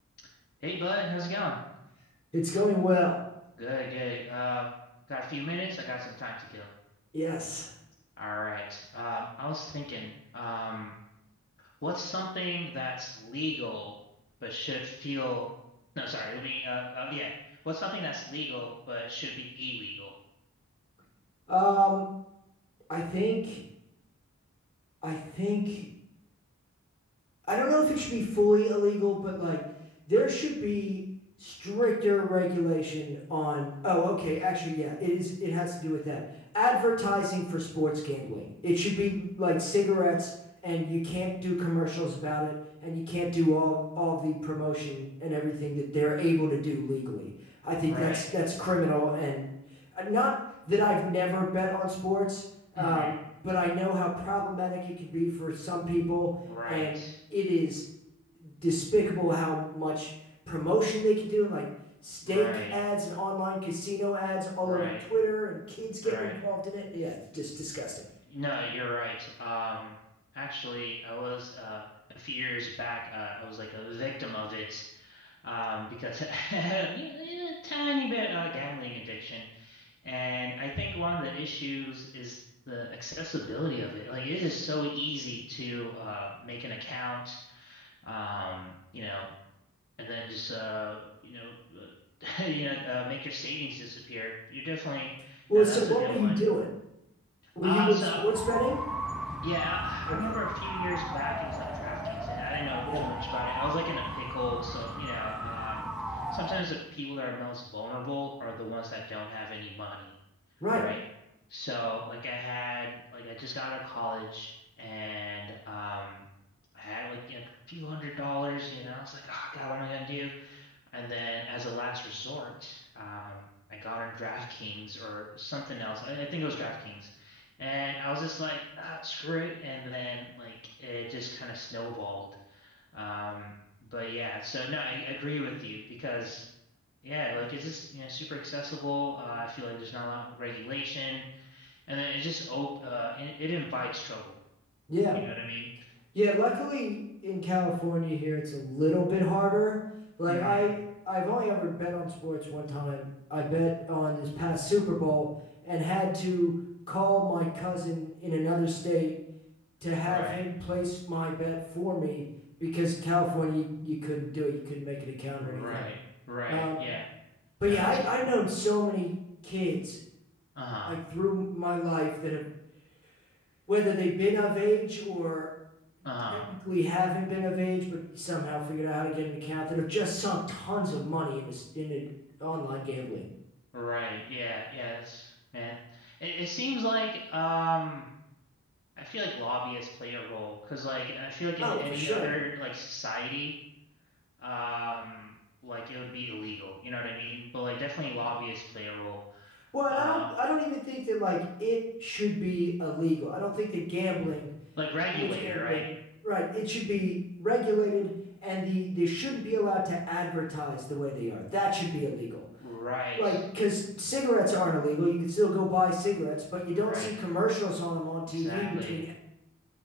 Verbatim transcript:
Hey, bud, how's it going? It's going well. Good, good. Uh, got a few minutes? I got some time to kill. Yes. All right. Um, I was thinking, um, what's something that's legal but should feel? No, sorry. Let me. Uh, uh, yeah. What's something that's legal but should be illegal? Um, I think, I think, I don't know if it should be fully illegal, but like there should be stricter regulation on. Oh, okay. Actually, yeah, it is. It has to do with that. Advertising for sports gambling. It should be like cigarettes, and you can't do commercials about it, and you can't do all all the promotion and everything that they're able to do legally. I think Right. that's that's criminal, and uh, not that I've never bet on sports, Mm-hmm. um, but I know how problematic it can be for some people, Right. and it is despicable how much promotion they can do, like steak Right. ads and online casino ads all over Right. Twitter, and kids getting Right. involved in it. Yeah, just disgusting. No, you're right. Um, actually, I was uh, a few years back. Uh, I was like a victim of it um, because I had a tiny bit of gambling addiction, and I think one of the issues is the accessibility of it. Like, it is so easy to uh, make an account, um, you know, and then just uh, you know, you know, uh, make your savings disappear. You definitely, Well, uh, so that's a what were good you one. doing? Were you Uh, doing so sports betting? Yeah, I Okay. remember a few years back it was like DraftKings, and I didn't know too Yeah. much about it. I was like in a pickle, so you know, um, sometimes the people that are most vulnerable are the ones that don't have any money, Right. right? So like I had like I just got out of college and um I had like you know, a few hundred dollars, you know, I was like, oh God, what am I gonna do? And then as a last resort, um, I got on DraftKings or something else. I, I think it was DraftKings. And I was just like, ah, screw it. And then like it just kind of snowballed. Um, but yeah, so no, I agree with you because yeah, like it's just you know super accessible. Uh, I feel like there's not a lot of regulation, and then it just op- uh, it, it invites trouble. You know Yeah. what I mean? Yeah, luckily in California here it's a little bit harder. Like Mm-hmm. I I've only ever bet on sports one time. I bet on this past Super Bowl and had to call my cousin in another state to have Right. him place my bet for me because California you, you couldn't do it. You couldn't make an account or anything. Right. Right. Um, Yeah. but yeah, Gotcha. I, I've known so many kids Uh huh. like through my life that have, whether they've been of age or Uh huh. technically haven't been of age, but somehow figured out how to get an account that have just sunk tons of money in this in it, online gambling. Right. Yeah. Yes. Man. It, it seems like um I feel like lobbyists play a role because like I feel like in Oh, for any sure. other like society um like it would be illegal. You know what I mean? But like definitely lobbyists play a role. Well, I Um don't. I don't even think that like it should be illegal. I don't think that gambling, like sports regulator, right? gambling, right? It should be regulated, and the they shouldn't be allowed to advertise the way they are. That should be illegal. Right. Like, because cigarettes aren't illegal. You can still go buy cigarettes, but you don't see Right. commercials on them on T V Exactly. between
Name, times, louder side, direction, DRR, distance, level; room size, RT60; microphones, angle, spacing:
voice 1, 0.6-1.6 3.6-4.7 5.1-6.7 8.2-10.9 11.8-13.9 14.4-15.5 15.9-20.1 47.8-48.2 52.7-53.1 56.5-57.1 62.2-62.7 64.6-65.0 66.0-66.3 68.3-69.9 70.3-71.9 72.1-82.4 82.7-89.3 90.0-91.9 92.2-96.4 97.6-98.2 99.4-110.1 110.8-111.0 111.5-116.2 116.7-117.4 117.7-133.5 133.9-136.4 137.0-144.3 145.1-145.9 150.3-150.7 160.0-160.4 165.4-165.9 166.3-167.0 167.7-168.0 170.5-171.0 176.0-176.5 183.7-188.1 189.0-193.5 194.4-195.3 195.6-200.2 204.8-205.8 212.6-213.4 216.7-217.1 218.3-219.0, left 1 dB, 45° left, -1 dB, 1.3 m, -35 dB
voice 2, 2.3-3.2 7.1-7.7 21.5-22.0 22.9-23.6 25.0-25.8 27.5-29.6 30.1-31.0 31.4-36.2 36.5-40.3 40.6-42.5 42.8-47.3 47.6-49.5 49.9-50.3 50.7-52.4 52.7-53.1 53.4-56.3 56.6-57.0 57.3-57.8 58.4-60.1 60.5-61.7 62.0-68.0 95.5-96.7 97.6-98.8 100.2-100.4 102.9-103.0 110.6-110.8 144.9-145.2 146.1-149.8 150.2-155.3 155.6-156.5 156.9-159.1 159.8-162.2 162.6-165.8 166.5-166.8 167.6-169.2 169.4-170.0 170.8-172.5 173.7-175.5 176.3-182.0 182.4-183.2 191.6-192.3 199.7-204.5 205.1-205.9 206.2-208.1 208.4-212.4 213.2-219.1, left 1 dB, 25° left, -3 dB, 4.1 m, -29 dB
sound 1, 98.3-106.6, equal, ahead, 0.7 m, -36 dB
14.5 x 12.0 x 2.7 m, 0.82 s
head